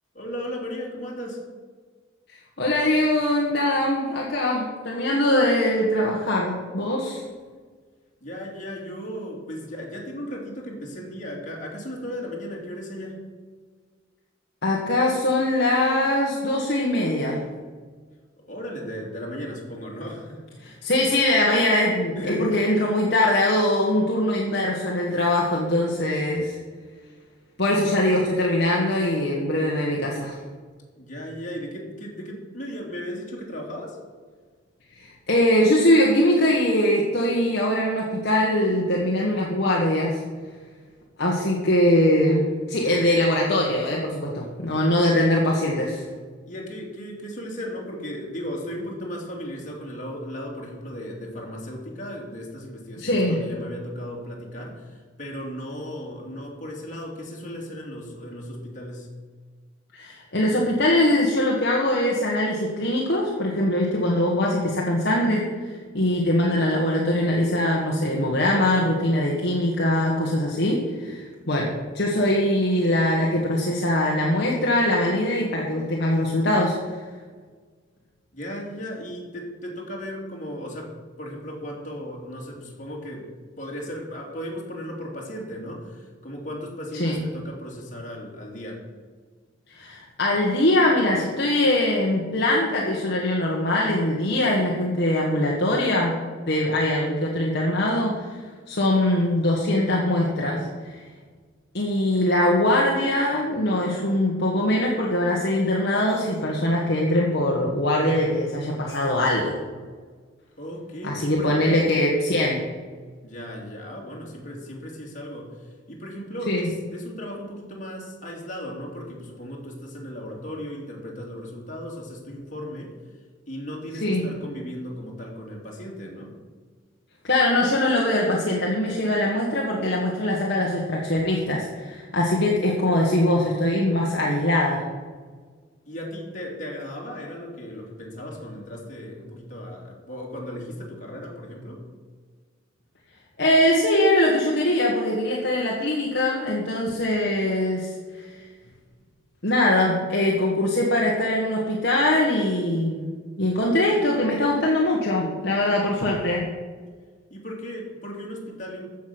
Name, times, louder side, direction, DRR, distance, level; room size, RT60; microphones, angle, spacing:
voice 1, 0.1-1.4 8.2-13.2 18.4-20.4 22.1-22.6 31.0-34.0 46.5-59.1 78.3-83.3 83.6-88.8 110.6-111.9 113.2-122.9 123.5-126.3 135.9-141.8 157.3-158.9, equal, 40° left, -2 dB, 3.1 m, -36 dB
voice 2, 2.6-7.2 14.6-17.4 20.6-26.6 27.6-30.4 34.9-40.2 41.2-46.0 53.0-53.4 59.9-76.8 86.9-87.2 89.7-96.1 96.5-101.0 101.7-109.6 111.0-112.6 116.5-116.7 124.0-124.3 127.2-134.8 143.4-148.4 149.4-153.1 153.4-156.4, left 1 dB, 55° left, -3 dB, 1.7 m, -22 dB
sound 1, 103.7-103.8 106.1-106.5 108.9-109.4, left 1 dB, 15° left, 3.2 m, -42 dB
14.5 x 7.4 x 6.2 m, 1.5 s
head